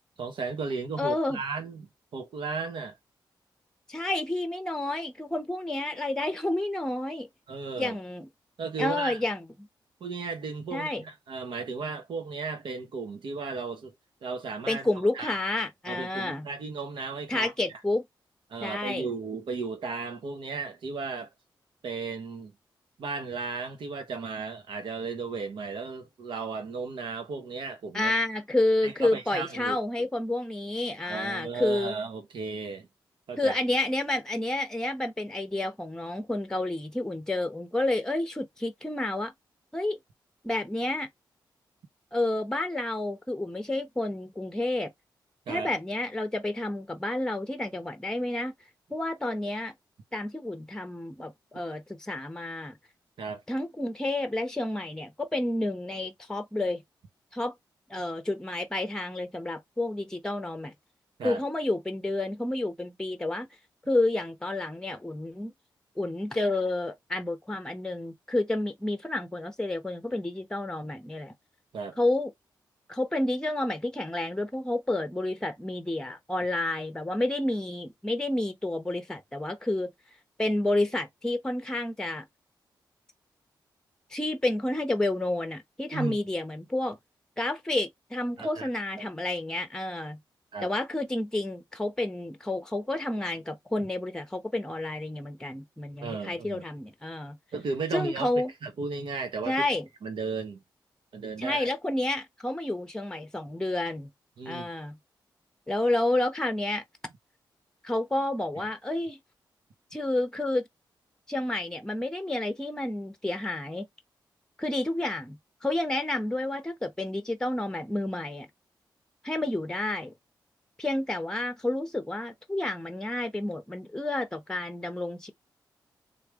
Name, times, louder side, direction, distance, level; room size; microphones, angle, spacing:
voice 1, 0.2-3.0 7.5-8.0 8.6-9.2 10.0-13.9 14.2-14.9 15.1-15.4 15.9-17.5 18.5-21.3 21.8-22.5 23.0-28.1 28.8-29.8 31.0-32.9 33.3-33.6 45.5-45.7 53.2-53.4 61.2-61.4 71.7-72.0 85.9-86.2 88.4-88.7 89.0-89.1 90.5-90.7 96.0-96.6 97.5-98.3 98.6-99.6 100.0-100.6 101.1-101.7 104.4-104.7, right 4 dB, 80° right, 0.9 m, -35 dB
voice 2, 1.0-1.4 3.9-7.3 7.8-8.3 8.8-9.7 10.7-11.0 14.7-16.5 17.3-18.1 18.6-19.1 27.9-32.0 33.4-39.3 39.7-40.0 40.4-41.1 42.1-44.9 45.5-48.5 48.9-49.7 50.1-52.8 53.5-56.8 57.3-57.5 57.9-60.7 61.2-63.5 63.9-65.5 66.0-71.3 72.0-72.3 72.9-79.9 80.4-82.3 84.1-87.0 87.4-90.2 90.6-97.4 97.9-98.5 99.5-99.9 101.4-104.1 104.5-105.0 105.7-106.8 107.8-109.2 109.9-110.6 111.3-113.9 114.6-118.5 119.2-120.1 120.8-125.3, left 2 dB, 10° left, 0.8 m, -30 dB
3.2 x 2.2 x 3.5 m
cardioid pair, 70°, 8 cm